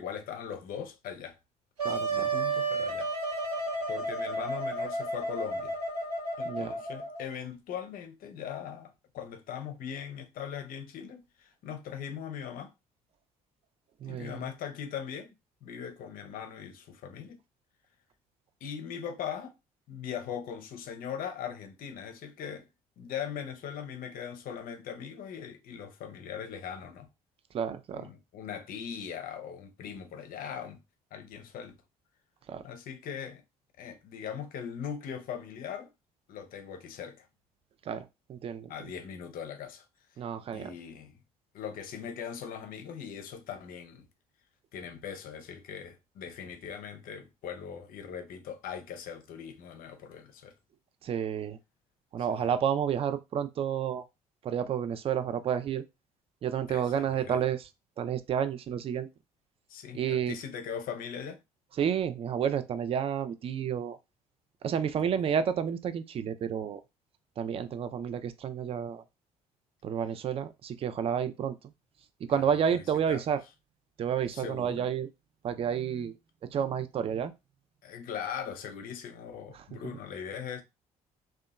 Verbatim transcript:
igual estaban los dos allá. Claro, claro. No juntos, pero allá. Porque mi hermano menor se fue a Colombia. Entonces, ya. eventualmente, ya cuando estábamos bien estables aquí en Chile, nos trajimos a mi mamá. Y Muy mi bien. mamá está aquí también, vive con mi hermano y su familia. Y mi papá viajó con su señora a Argentina. Es decir, que ya en Venezuela a mí me quedan solamente amigos y, y los familiares lejanos, ¿no? Claro, claro, Un- Una tía o un primo por allá, un- alguien suelto. claro. Así que eh, digamos que el núcleo familiar lo tengo aquí cerca, Claro, entiendo, a entiendo. diez minutos de la casa. No, genial. Y lo que sí me quedan son los amigos y esos también tienen peso. Es decir, que definitivamente vuelvo y repito, hay que hacer turismo de nuevo por Venezuela. Sí. Bueno, ojalá podamos viajar pronto para allá por Venezuela, ojalá puedas ir. Yo también tengo ganas de tal Exactamente. vez, tal vez este año, si no siguiente. Sí, ¿a ti Y sí te quedó familia allá? sí, mis abuelos están allá, mi tío. O sea, mi familia inmediata también está aquí en Chile, pero también tengo familia que extraña allá por Venezuela, así que ojalá ir pronto. Y cuando vaya Vamos a a ir, te voy a avisar. visitarnos, Te voy a avisar cuando vaya a seguro. ir para que ahí echemos más historia, ¿ya? Eh, Claro, segurísimo, Bruno. La idea es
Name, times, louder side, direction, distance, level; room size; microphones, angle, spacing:
voice 1, 0.0-1.4 2.1-3.1 3.9-5.8 6.4-12.7 14.0-15.3 15.6-17.4 18.6-19.5 19.9-22.7 23.0-27.1 27.9-30.8 31.1-31.7 32.6-33.4 33.8-35.9 36.3-37.3 38.7-39.8 40.5-41.2 41.5-44.1 44.7-50.5 52.4-52.5 56.7-57.4 59.7-61.4 65.1-65.3 72.3-73.2 74.3-74.9 77.8-80.6, left 8 dB, 45° left, 0.5 m, -40 dB
Wind instrument woodwind instrument, 1.8-7.3, right 2 dB, 85° right, 0.6 m, -32 dB
voice 2, 14.0-14.4 27.5-28.1 32.5-32.6 37.9-38.7 40.2-40.7 51.0-51.6 52.1-54.0 54.4-55.8 56.4-57.7 58.0-59.1 59.9-60.4 61.8-64.0 64.6-66.8 67.4-69.0 69.8-71.6 72.3-73.4 74.0-75.1 75.4-76.1 76.5-77.3 79.5-79.6, right 8 dB, 30° right, 0.4 m, -30 dB
2.7 x 2.2 x 2.3 m
figure-of-eight pair, 50°, 20 cm